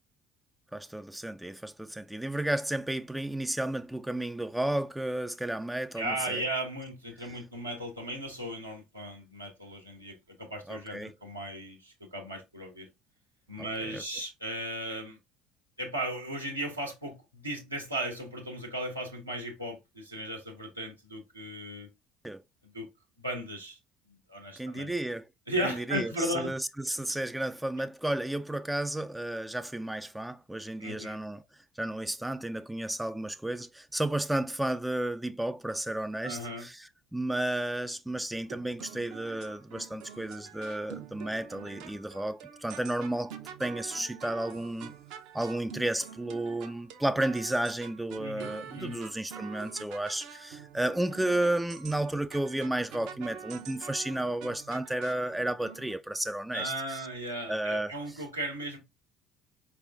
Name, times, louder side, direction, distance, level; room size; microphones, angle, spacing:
voice 1, 0.7-6.5 10.7-11.1 13.6-14.0 22.2-22.4 24.6-25.3 25.6-44.9 45.3-57.1 57.5-58.2, right 1 dB, 5° right, 0.3 m, -33 dB
voice 2, 5.9-12.9 13.5-15.2 15.8-21.9 22.6-22.9 23.2-23.8 24.1-24.9 25.5-26.5 30.8-31.2 36.2-36.7 48.2-49.0 56.5-58.8, right 1 dB, 85° right, 1.2 m, -36 dB
sound 1, 38.5-55.9, right 8 dB, 60° right, 0.7 m, -46 dB
4.8 x 3.4 x 3.3 m
figure-of-eight pair, 60°, 0 cm